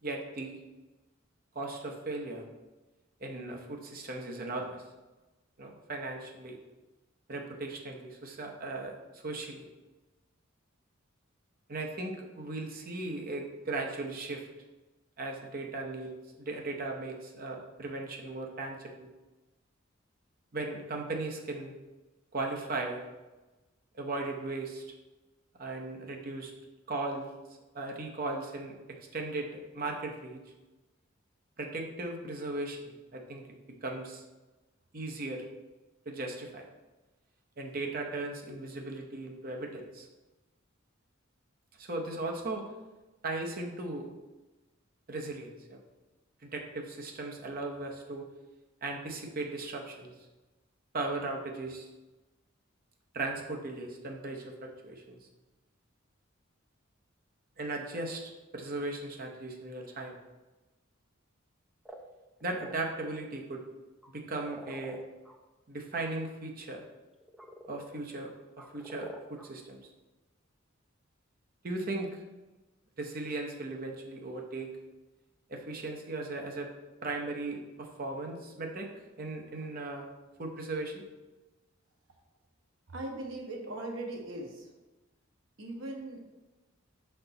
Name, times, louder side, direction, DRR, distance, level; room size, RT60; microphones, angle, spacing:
voice 1, 0.0-0.6 1.5-2.4 3.2-4.8 5.6-6.6 7.3-9.7 11.7-14.4 15.2-16.1 16.4-19.1 20.5-21.7 22.3-23.0 24.0-24.9 25.6-26.5 26.9-27.3 27.7-28.7 29.1-30.4 31.6-33.4 33.8-34.2 34.9-35.4 36.1-36.6 37.6-40.1 41.8-42.7 43.2-44.1 45.1-45.8 46.4-48.3 48.8-50.1 50.9-51.9 53.1-55.2 57.6-60.1 62.4-63.6 64.1-65.0 65.7-66.8 67.7-68.3 68.7-69.8 71.6-72.2 73.0-74.7 75.5-76.7 77.0-78.9 79.1-80.1 80.4-81.0, right 2 dB, 45° right, 2 dB, 0.8 m, -37 dB
sound 1, 61.8-62.0 62.4-62.7 64.0-65.4 67.2-67.9 68.6-69.5, equal, 5° right, 0.5 m, -47 dB
voice 2, 82.9-84.7 85.6-86.2, right 2 dB, 65° right, -1 dB, 1.2 m, -39 dB
5.5 x 4.4 x 3.9 m, 1.1 s
head